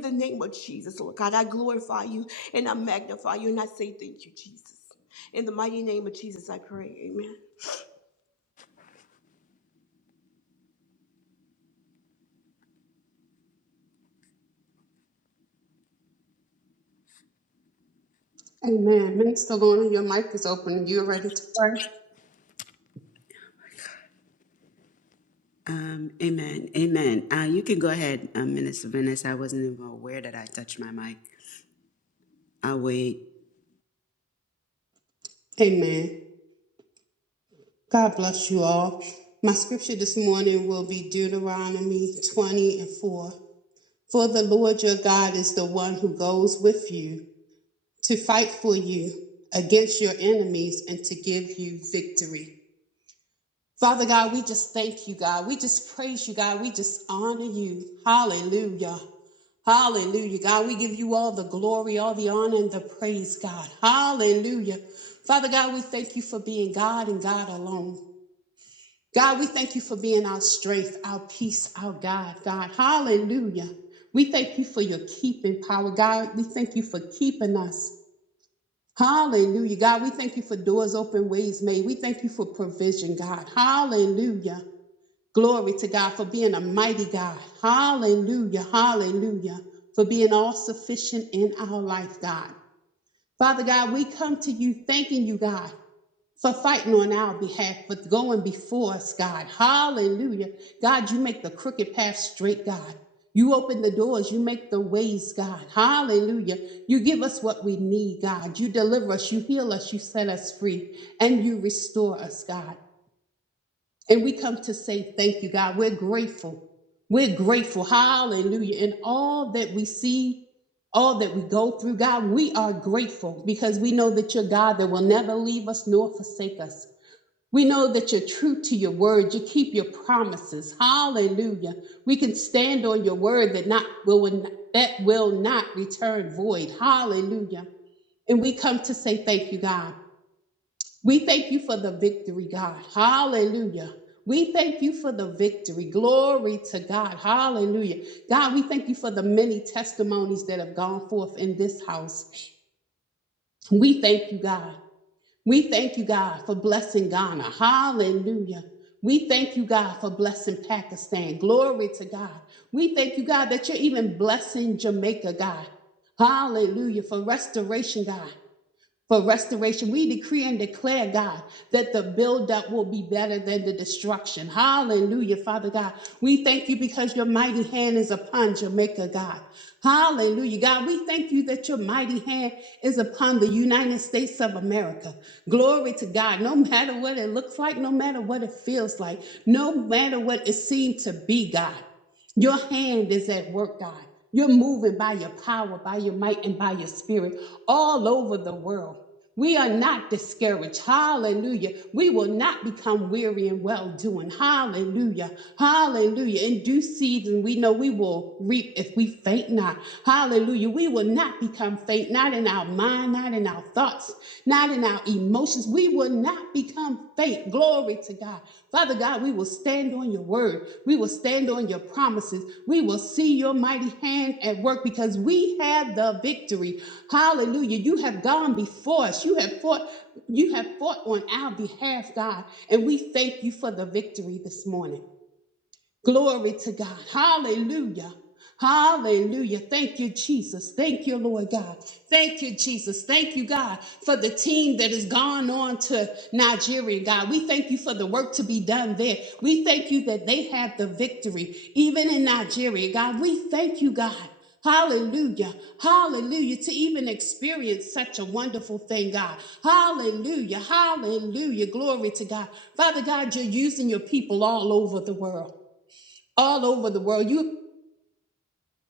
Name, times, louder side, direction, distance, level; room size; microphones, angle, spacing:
voice 1, 0.0-4.6 5.1-7.8, left 5 dB, 80° left, 0.6 m, -30 dB
voice 2, 18.6-21.8 35.6-36.1 37.9-39.2 39.4-43.3 44.1-47.2 48.0-49.1 49.5-52.5 53.8-59.0 59.7-68.0 69.1-73.7 74.1-77.7 79.0-84.6 85.3-89.6 90.0-92.5 93.4-95.7 96.4-102.9 103.3-106.6 106.9-112.8 114.1-116.6 117.1-120.3 120.9-126.7 127.5-131.7 132.1-137.7 138.3-139.9 141.0-143.9 144.3-152.5 153.6-154.7 155.5-158.6 159.0-165.7 166.2-168.3 169.1-191.8 192.4-194.0 194.3-198.9 199.4-218.4 218.7-220.6 220.9-222.4 222.7-230.0 230.3-235.0 236.0-238.1 238.4-254.3 254.6-255.5 255.8-265.5 266.4-267.4, right 2 dB, 20° right, 0.7 m, -24 dB
voice 3, 23.3-24.1 25.7-31.2 31.5-31.6 32.6-33.2, left 4 dB, 35° left, 0.4 m, -28 dB
10.5 x 10.5 x 8.0 m
head